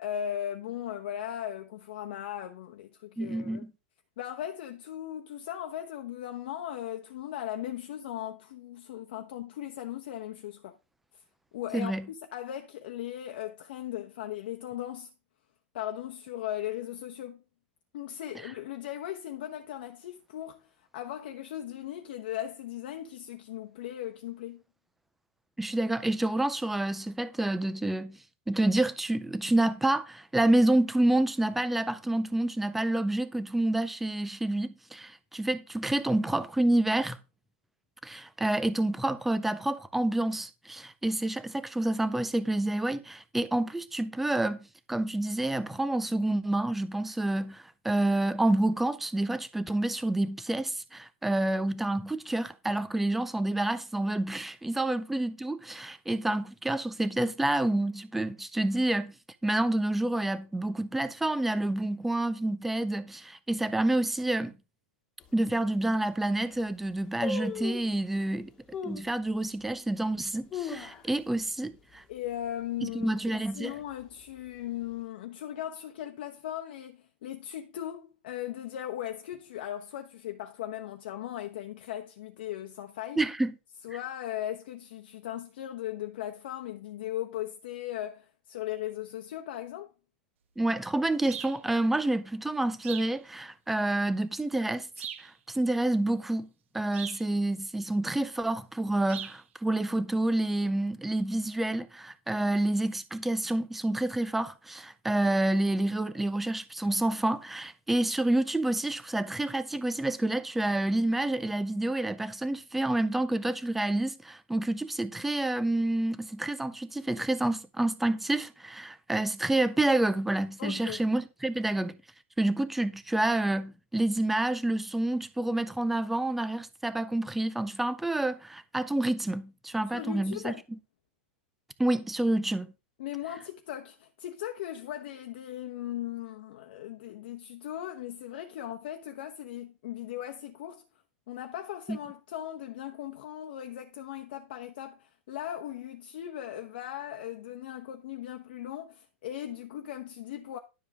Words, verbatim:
Heu, bon, heu, voilà, heu, Conforama, heu, bon, les trucs, Mmh mh, heu, mmh. bah, en fait, tout tout ça, en fait, au bout d'un moment, heu, tout le monde a la même chose dans tout ce enfin, dans tous les salons, c'est la même chose, quoi. Ou C'est et en vrai. plus avec les, heu, trends, enfin les les tendances, pardon, sur, heu, les réseaux sociaux. Donc c'est le le D I Y, c'est une bonne alternative pour avoir quelque chose d'unique et de assez design qui se qui nous plaît, heu, qui nous plaît. Je suis d'accord et je te rejoins sur, heu, ce fait, heu, de te de te dire: «Tu tu n'as pas la maison de tout le monde, tu n'as pas l'appartement de tout le monde, tu n'as pas l'objet que tout le monde a chez chez lui». Tu fais tu crées ton propre univers heu et ton propre ta propre ambiance et c'est cha ça que je trouve ça sympa aussi avec le D I Y et en plus tu peux, heu, comme tu disais, heu, prendre en seconde main. Je pense, heu heu, en brocante, des fois, tu peux tomber sur des pièces, heu, où tu as un coup de cœur alors que les gens s'en débarrassent, ils en veulent plus ils en veulent plus du tout et tu as un coup de cœur sur ces pièces-là où tu peux tu te dis, heu maintenant de nos jours, il y a beaucoup de plateformes, il y a Leboncoin, Vinted et ça permet aussi, heu, de faire du bien à la planète, de de pas jeter et de de faire du recyclage, c'est bien aussi et aussi Et excuse-moi, hem tu et allais dire? sinon, heu, tu, mmh, tu regardes sur quelle plateforme les les tutos, heu, de D I ou est-ce que tu alors soit tu fais par toi-même entièrement et tu as une créativité, heu, sans faille, soit, heu, est-ce que tu tu t'inspires de de plateformes et de vidéos postées, heu, sur les réseaux sociaux, par exemple? Ouais, trop bonne question. Heu, moi, je vais plutôt m'inspirer, heu, de Pinterest. Pinterest beaucoup, heu, c'est c'est ils sont très forts pour, heu, pour les photos, les, mmh, les visuels, heu, les explications. Ils sont très, très forts. Heu, les les re les recherches sont sans fin et sur YouTube aussi, je trouve ça très pratique aussi parce que là, tu as, heu, l'image et la vidéo et la personne fait en même temps que toi, tu le réalises. Donc YouTube, c'est très, hem, c'est très intuitif et très ins instinctif. Heu, c'est très, heu, pédagogue, voilà, c'est je cherchais OK. le mot, c'est très pédagogue. Parce que du coup, tu tu as, heu, les images, le son, tu peux remettre en avant, en arrière si tu as pas compris. Enfin, tu fais un peu, heu, à ton rythme. Tu fais un peu à Sur ton rythme, c'est YouTube? ça que oui, sur YouTube. Mais moins TikTok. TikTok, heu, je vois des des, mmh, heu, des des tutos, mais c'est vrai qu'en fait, comme c'est des vidéos assez courtes, on n'a pas forcément Mmh. le temps de bien comprendre exactement étape par étape. Là où YouTube va, heu, donner un contenu bien plus long et du coup, comme tu dis, pouvoir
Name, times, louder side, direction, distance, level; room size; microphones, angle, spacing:
voice 1, 0.0-3.6 4.2-10.8 11.5-15.1 15.7-17.4 17.9-24.6 54.8-54.9 72.1-83.2 83.8-89.9 120.6-121.0 129.9-130.6 133.0-140.9 141.3-150.6, left 12 dB, 50° left, 1.0 m, -38 dB
voice 2, 3.2-3.7 11.7-12.1 25.6-28.2 28.5-37.2 38.0-44.6 44.9-59.1 59.4-64.5 65.3-68.5 68.8-72.0 72.8-73.7 83.2-83.5 90.6-94.9 95.2-96.5 96.7-122.0 122.4-130.8 131.8-132.7 141.9-142.0, right 1 dB, 5° right, 0.5 m, -28 dB
sound 1, 65.2-65.3 65.9-66.0 66.2-66.6 67.2-68.0 68.7-69.1 69.6-69.7 70.3-71.4 71.7-71.8 72.1-72.5 72.9-73.3 73.9-74.6 74.9-75.0, left 5 dB, 15° left, 1.8 m, -37 dB
sound 2, 91.3-91.6 92.8-93.2 95.0-95.3 96.9-97.3 99.1-99.4, right 9 dB, 80° right, 1.7 m, -39 dB
11.5 x 7.3 x 3.6 m
supercardioid pair, 180°, 7 cm